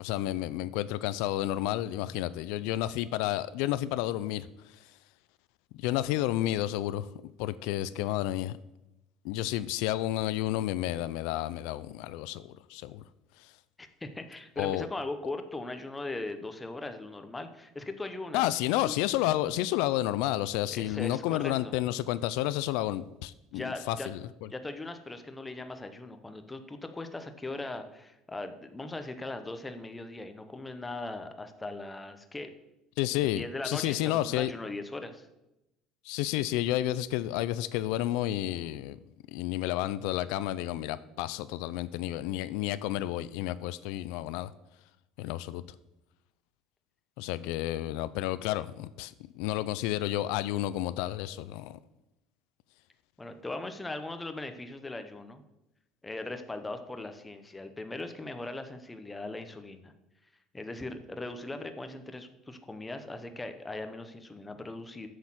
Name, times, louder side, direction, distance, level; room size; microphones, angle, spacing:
voice 1, 0.0-4.5 5.8-7.1 7.4-8.6 9.2-13.0 14.6-14.9 18.3-24.2 33.0-34.5 36.0-39.0 39.3-44.5 45.2-45.6 47.2-51.8, left 14 dB, 80° left, 0.4 m, -31 dB
voice 2, 13.8-18.5 18.9-19.0 20.7-21.7 23.5-24.1 24.5-32.5 33.3-35.3 53.2-55.4 56.0-59.9 60.5-65.1, left 2 dB, 10° left, 0.8 m, -39 dB
7.9 x 6.5 x 7.4 m
cardioid pair, 160°, 0 cm